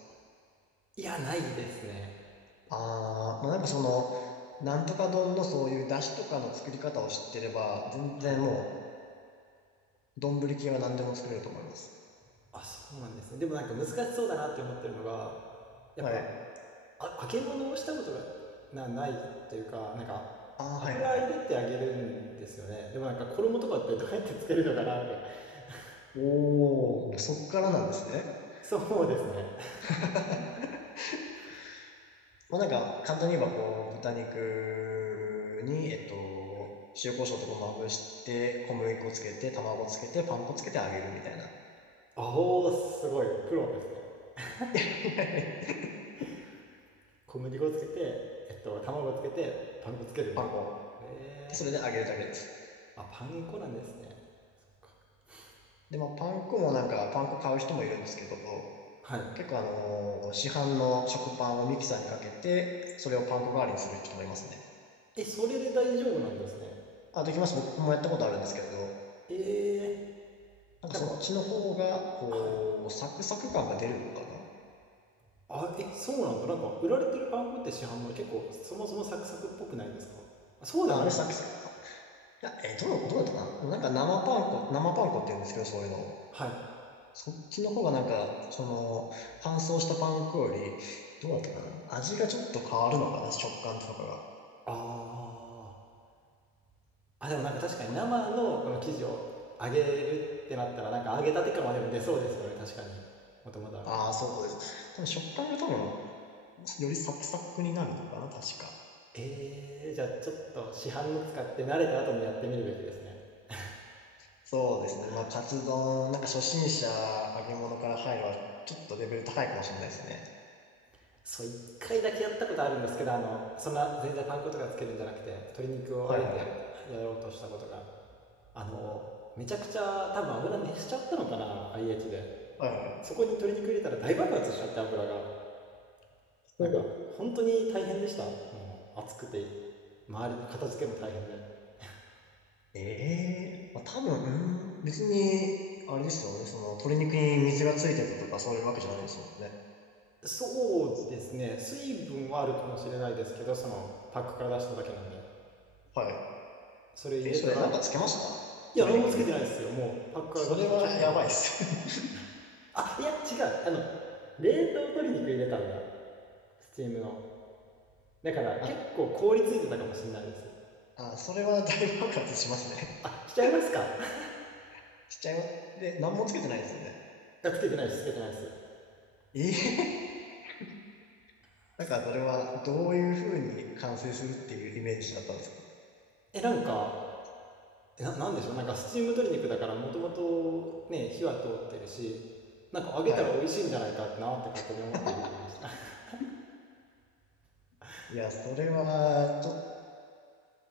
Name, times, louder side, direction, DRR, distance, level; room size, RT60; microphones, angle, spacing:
voice 1, 1.0-2.1 8.2-8.4 12.5-15.4 16.0-16.2 17.0-20.3 20.9-26.0 28.6-29.9 42.2-44.0 44.4-44.7 46.2-46.3 47.3-48.2 48.5-50.4 51.0-51.6 53.0-54.1 55.3-55.5 59.0-59.3 65.1-66.8 69.3-69.9 70.9-71.2 72.3-72.6 75.5-80.1 80.6-81.2 86.3-86.6 94.7-95.7 97.2-99.2 99.6-103.0 103.4-103.9 109.1-113.2 113.5-113.8 121.2-126.5 126.7-127.8 128.5-129.1 129.4-132.3 133.0-135.3 136.6-136.8 137.2-139.5 140.1-141.4 141.8-142.0 150.2-155.2 157.0-157.7 158.7-160.6 161.0-161.2 162.1-162.3 162.7-163.9 164.4-165.9 166.7-167.2 168.2-170.4 173.0-174.3 177.4-178.5 186.3-187.0 188.0-192.2 192.7-195.2 195.6-196.2 197.8-198.2, right 2 dB, 5° right, -1 dB, 0.4 m, -33 dB
voice 2, 2.7-4.3 4.6-8.7 10.2-11.9 16.0-16.2 20.6-21.2 26.1-28.7 29.8-31.9 32.5-36.7 36.9-38.0 38.3-41.5 44.7-45.8 50.4-50.6 51.5-52.5 55.9-58.6 59.4-62.7 63.0-64.6 67.1-68.9 70.8-74.4 80.9-82.0 82.4-86.1 87.1-88.3 88.6-94.2 103.8-105.9 106.6-108.7 114.5-118.4 118.7-120.2 126.1-126.4 132.6-132.9 136.6-136.8 142.7-145.5 145.9-149.5 155.9-156.2 157.2-158.3 158.8-159.2 160.4-162.1 168.6-168.7 171.0-172.9 173.4-173.5 174.7-174.8 175.2-177.0 179.3-180.0 180.4-180.7 181.8-185.5 193.1-193.3 194.9-195.2 198.1-199.5, left 5 dB, 30° left, 5 dB, 0.6 m, -32 dB
14.0 x 6.8 x 2.2 m, 2.2 s
cardioid pair, 180°, 31 cm